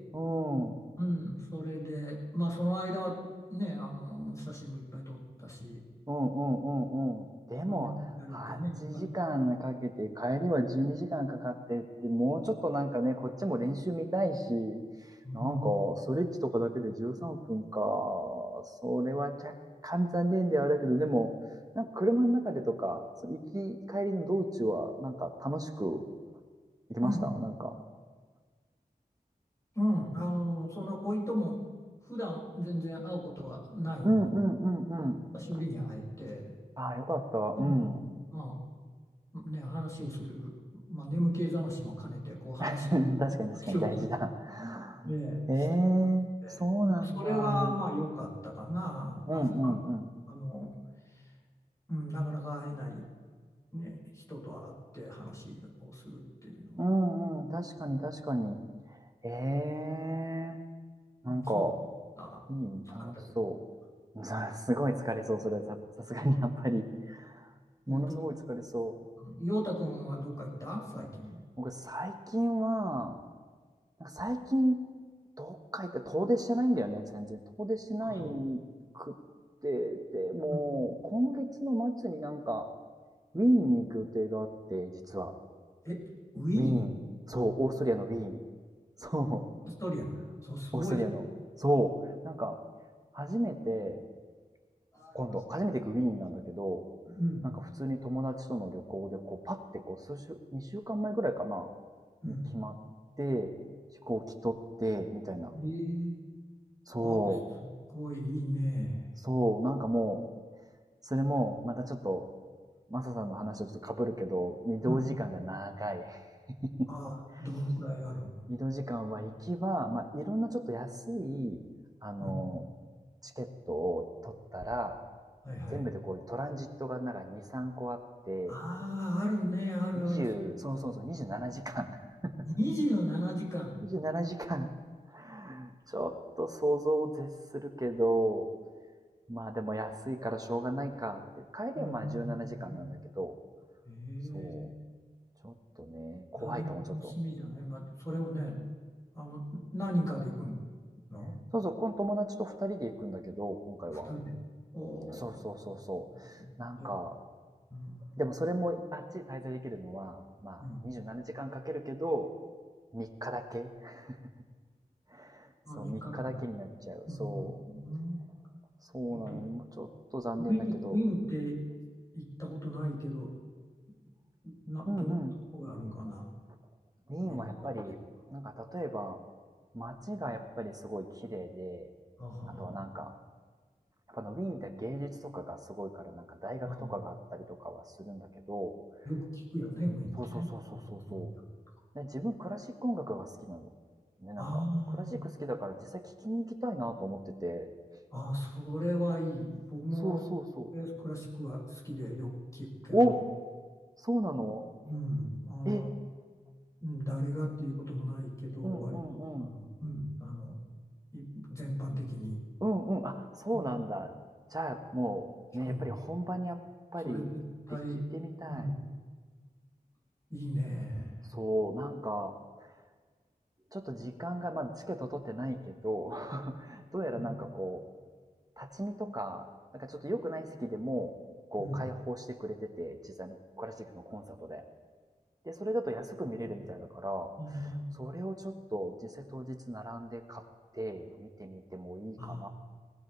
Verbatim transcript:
おうん、それで、まあその間はね、あの、写真もいっぱい撮ったし、うんうんうんうん。でも、はちじかんかけて、帰りはじゅうにじかんかかって、でもうちょっとなんかね、こっちも練習見たいし、なんか、ストレッチとかだけでじゅうさんぷんか。それは若干残念ではあるけど、でも、なんか車の中でとか、その行き帰りの道中は、なんか楽しく行きました。なんうん、か。うん、あの、その子いとも普段全然会うことがないうんうんのに、うんうん。久しぶりに会えて、ああ、よかった。ううん、ん。まあ、ね、話をする、まあ、眠気覚ましも兼ねて、こう話を確かに確かにしようと。大事だ。で、ええそうなまあ、んそれはだ。まあ良かったかな。うんうなぜか、んうん。あの、うん、なかなか会えない、ね、人と会って話をするっていうのは、うんうん、確かに確かに。ええなんか、そうだ、いい、楽し疲れたけど。そう。さ、すごい疲れそう、それはさ、さすがにやっぱり。ものすごい疲れそう。陽太くんはどっか行った最近？僕、最近は、なんか最近、どっか行って遠出してないんだよね、全然。遠出してないあ、くって、でうん、もう、今月の末になんか、ウィーンに行く予定があって、実は。え、ウィウィーン。ーンそう、オーストリアのウィーン。そう、オーストリア。そう、すオーストリアの。ごいね。そう、なんか、初めて、今度、初めて行くウィーンなんだけど、うん、なんか普通に友達との旅行で、こう、パッてこう、数週、にしゅうかんまえぐらいかな、うん。に決まって、飛行機取って、みたいな。えー、あ、すそごいいいね。う、そう、なんかもう、それも、またちょっと、マサさんの話とちょっと被るけど、移動時間がうん。長い。あ、どのくらいあるの？移動時間は行きは、まあ、いろんなちょっと安い、あうん。の、チケットを取ったら、はいはい。全部でこうトランジットがなんかに、さんこあって、ああ、あるね、あるある。にじゅう、そうそうそう、にじゅうななじかん。にじのななじかん。にじゅうななじかん。ちょっと想像を絶するけど、まあでも安いからしょうがないかって。帰りはまあうん。じゅうななじかんなんだけど、そう。ええ、ちょっとね、いや、怖いかも、ちょっでも楽と。しみだね。まあ、それをね、あの、何人かで行くの？そうそう、この友達とふたりで行くんだけど、今回は。二人で。おおそうそうそうそう。なんー、いや、か、うん、でもそれもあっちで滞在できるのは、まあうん。にじゅうななじかんかんかけるけど、みっかだけ。あ、そう、3 3日だけになっちゃう。うそう。ん。そうなの。もうちょっと残ウィーン、ウ念だけど。ィーンって行ったことないけど、な、うんどんなとうん。こがあるんかな？ウィーンはやっぱり、なんか例えば、街がやっぱりすごい綺麗で、ああとはなんか、やっぱのウィーンって芸術とかがすごいから、なんか大あ、学とかがあったりとかはするんだけど、よく聞くよね、ウィーンってね。そうそうそうそうそうそう。で、自分クラシック音楽が好きなの。ね、なんか、クラシック好きだから実際聴きに行きたいなと思ってて、ああ、それはいい。僕そうもそうそう。クラシックは好きでよく聞くけど、おそうなのうん、あえの、うん、誰がっていうこともないけど、うんう割と、んうん。うん、あの、い全般的に、うんうん。あ、そうなんだ。じゃあもう、ね、やっぱりうん、本場にやっぱりそれ絶対、うで聞いてみたい。ん、いいね。そう、なんか、ちょっと時間が、まあ、チケット取ってないけど、どうやらなんかこう、立ち見とか、なんかちょっと良くない席でも、こう、開うん、放してくれてて、実際のクラシックのコンサートで。で、それだと安く見れるみたいだから、うん、それをちょっと実際当日並んで買って見てみてもいいかな。あ、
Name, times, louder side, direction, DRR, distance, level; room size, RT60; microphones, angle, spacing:
voice 1, 0.1-0.8 6.1-7.9 8.3-19.5 19.8-21.3 21.7-26.0 26.9-27.8 34.0-35.2 36.8-38.0 42.6-45.1 45.5-47.8 49.3-50.0 56.8-58.6 59.2-60.6 61.2-61.8 62.5-63.6 64.1-67.5 67.9-69.0 71.6-73.2 74.0-74.9 75.4-78.6 78.9-79.1 79.6-82.7 83.3-85.3 86.6-86.9 87.3-88.4 89.0-89.5 90.7-91.2 91.6-92.6 93.1-94.0 95.1-96.8 97.8-101.7 102.2-102.7 103.2-103.5 104.0-105.5 106.9-107.4 109.2-110.2 111.0-112.2 112.9-116.2 116.5-116.9 118.5-121.6 122.0-122.6 123.2-125.0 125.7-128.0 128.3-128.6 130.0-132.0 132.2-132.5 133.8-134.7 135.1-138.5 139.3-143.3 144.3-144.7 145.4-147.1 151.5-154.1 155.1-157.2 158.2-162.3 162.9-164.2 165.1-165.5 165.8-167.5 168.9-171.0 174.8-175.4 177.1-178.0 178.3-179.2 179.7-181.9 182.5-183.1 184.1-188.7 190.2-191.3 191.9-193.7 194.2-194.6 195.0-197.7 200.0-200.7 202.9-203.2 204.0-204.7 205.6-205.9 208.6-209.5 212.6-214.1 214.5-215.3 215.5-216.6 216.9-217.3 217.9-218.7 221.3-222.4 223.7-227.8 228.6-229.5 229.7-231.1 231.5-234.6 235.4-237.3 238.0-240.4 240.7-242.5, right 1 dB, 20° right, 5 dB, 1.4 m, -33 dB
voice 2, 1.0-3.2 3.5-5.8 7.6-9.0 15.2-15.7 27.0-27.3 29.8-31.6 32.1-34.2 35.3-36.5 37.5-37.9 38.3-38.6 39.3-42.9 43.6-44.0 45.0-45.4 46.4-46.6 47.0-49.7 50.3-50.8 51.9-53.1 53.7-56.9 61.3-61.6 62.2-62.4 63.0-63.3 66.2-66.4 67.9-68.2 69.2-71.4 78.0-78.3 80.5-80.6 85.8-86.0 86.3-86.8 89.6-91.1 94.9-95.3 97.1-97.5 102.2-102.5 105.5-106.2 106.9-107.2 107.6-109.1 114.9-115.0 116.9-118.5 122.2-122.4 125.4-125.8 128.5-130.3 130.7-130.9 132.4-133.8 141.8-142.9 143.9-144.6 146.4-148.7 149.1-150.6 151.1-151.4 153.9-154.3 154.7-155.4 155.7-155.8 156.4-156.9 157.7-158.2 160.6-160.8 165.7-166.4 167.1-168.2 169.1-169.4 170.4-171.6 172.1-173.3 174.4-175.1 175.5-176.3 177.2-177.9 182.2-182.8 186.7-186.9 189.0-190.5 191.1-191.2 194.4-195.1 198.1-200.2 200.7-203.1 204.8-205.9 206.8-208.9 209.4-210.6 211.1-212.4 213.5-213.7 215.7-215.8 217.0-217.4 217.7-218.0 218.5-218.7 220.3-221.2 227.2-227.3 231.6-231.8 237.4-238.0 242.2-242.5, equal, 20° left, -5 dB, 5.9 m, -36 dB
21.0 x 19.0 x 3.4 m, 1.5 s
wide cardioid pair, 45°, 16 cm